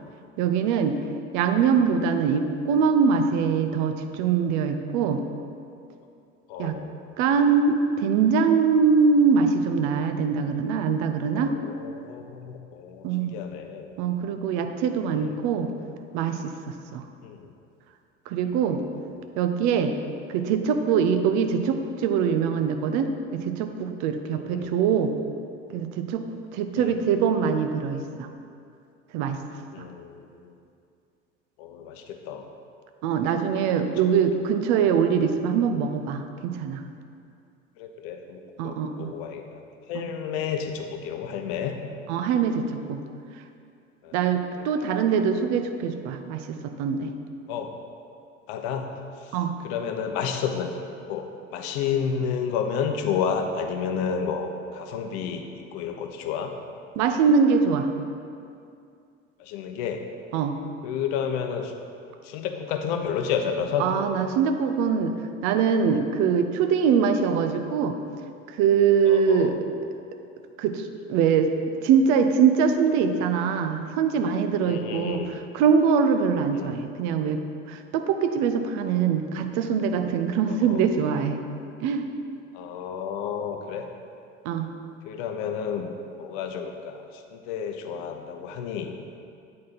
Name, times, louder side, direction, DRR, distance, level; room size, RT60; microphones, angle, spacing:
voice 1, 0.4-1.0 1.3-5.2 6.6-6.8 7.2-11.5 13.0-13.4 14.0-15.7 16.1-17.0 18.3-18.8 19.4-20.0 20.3-25.1 25.7-26.3 26.5-28.3 29.1-29.4 29.8-29.9 33.0-36.8 38.6-39.1 39.9-40.1 42.1-43.0 44.1-47.1 49.3-49.5 57.0-57.9 60.3-60.6 63.8-65.1 65.4-68.0 68.5-69.6 70.6-71.5 71.8-77.4 77.7-81.4 81.8-82.1 84.4-84.7, right 6 dB, 50° right, 7 dB, 0.6 m, -23 dB
voice 2, 6.5-6.9 11.3-13.9 15.1-15.4 17.2-17.5 18.4-18.6 19.2-19.3 24.3-24.8 26.8-27.0 29.7-30.5 31.6-32.4 37.8-39.6 39.9-41.7 44.0-44.2 44.7-44.8 47.5-47.8 48.5-48.9 49.6-50.7 51.1-56.5 59.4-60.0 60.8-61.7 62.2-63.9 69.0-69.6 74.7-75.4 76.5-76.8 80.5-80.9 82.5-83.9 85.0-85.9 86.2-88.9, left 7 dB, 55° left, 5 dB, 0.8 m, -31 dB
8.4 x 4.2 x 4.2 m, 2.5 s
figure-of-eight pair, 70°, 38 cm